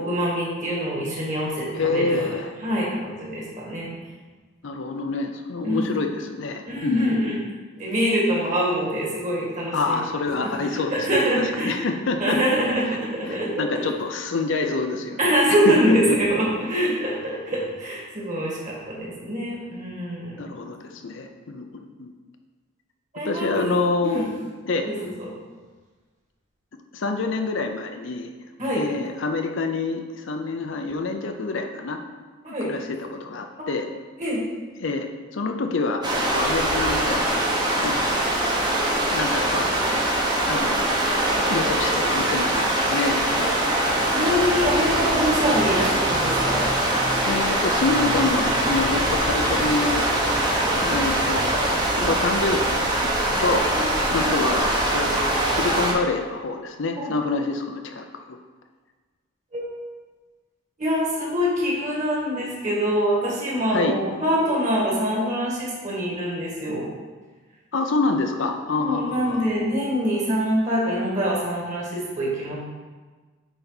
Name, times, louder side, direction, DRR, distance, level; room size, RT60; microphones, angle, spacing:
voice 1, 0.0-2.3 2.6-3.9 5.6-5.8 6.7-7.4 7.8-10.0 10.4-11.7 12.2-13.9 15.2-20.4 23.1-23.8 24.0-24.3 24.9-25.3 28.6-28.8 32.4-32.7 34.2-34.4 44.1-46.7 50.6-50.7 51.8-52.1 57.0-57.1 59.5-59.8 60.8-66.9 68.7-72.5, equal, 35° right, -5 dB, 2.1 m, -24 dB
voice 2, 1.7-2.5 4.6-7.4 9.7-11.2 11.6-12.4 12.9-13.0 13.3-15.2 15.7-16.2 20.4-22.1 23.2-24.3 24.7-24.9 26.9-28.3 28.7-32.0 32.6-33.9 34.8-37.5 37.8-38.5 39.1-39.7 40.4-43.6 47.3-50.4 50.7-51.5 52.0-53.7 54.1-58.4 63.7-64.0 67.7-69.5, left 3 dB, 60° left, 5 dB, 0.6 m, -27 dB
sound 1, 36.0-55.9, right 1 dB, 20° right, 1.0 m, -22 dB
8.8 x 4.0 x 4.1 m, 1.4 s
head